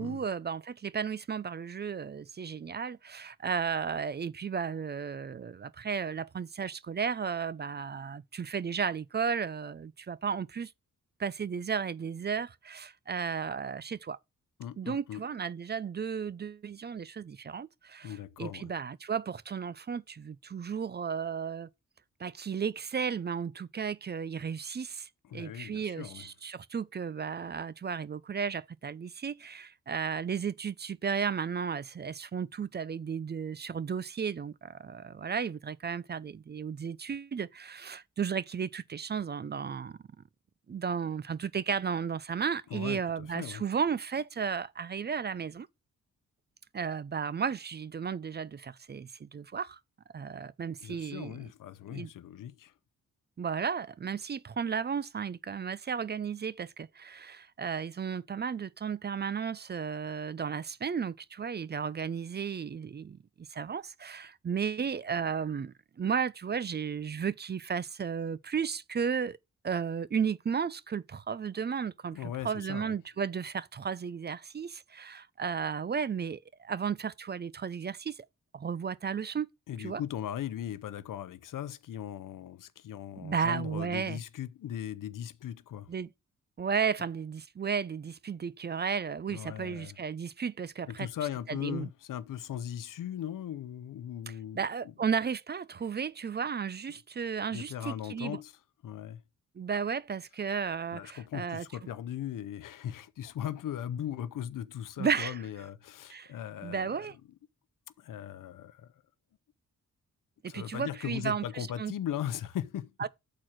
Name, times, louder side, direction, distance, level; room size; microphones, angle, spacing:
voice 1, 0.0-10.7 11.2-14.2 14.8-21.7 22.2-40.0 40.7-45.7 46.7-49.8 50.1-51.4 51.9-52.1 53.4-69.4 69.6-78.2 78.5-79.5 79.8-80.0 83.2-84.2 85.9-86.1 86.6-91.1 91.5-91.9 94.3-98.4 99.6-101.7 105.0-105.5 106.1-106.3 106.6-107.2 110.4-111.9 113.0-113.1, right 6 dB, 35° right, 0.4 m, -34 dB
voice 2, 14.6-15.3 18.0-18.7 25.3-26.3 42.7-43.6 50.8-52.7 72.1-72.9 79.7-85.9 89.3-90.0 90.9-94.6 97.5-98.5 98.8-99.2 100.9-107.1 108.0-108.9 110.5-112.9, left 10 dB, 80° left, 0.7 m, -38 dB
6.1 x 4.4 x 6.1 m
cardioid pair, 70°, 32 cm